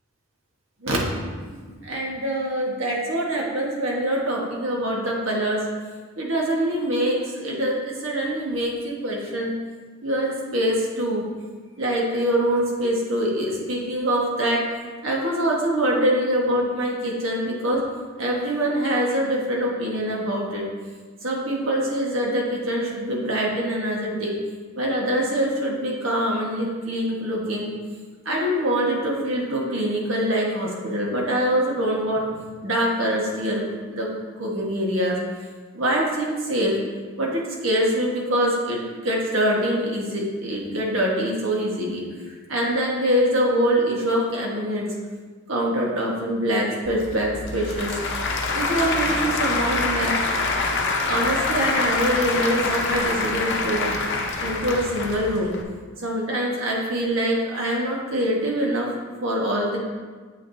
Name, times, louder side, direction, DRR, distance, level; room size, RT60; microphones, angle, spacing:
voice 1, 0.8-5.7 6.2-9.5 10.0-11.2 11.8-14.7 15.0-17.8 18.2-20.6 21.2-24.3 24.8-27.7 28.2-34.1 34.4-35.2 35.7-36.8 37.2-44.9 45.5-47.9 48.5-50.2 51.1-53.9 54.4-55.5 56.0-58.9 59.2-59.8, right 1 dB, 70° right, -2 dB, 1.5 m, -24 dB
Applause / Crowd, 46.9-55.6, left 3 dB, 60° left, 0.7 m, -25 dB
7.7 x 6.6 x 2.7 m, 1.5 s
head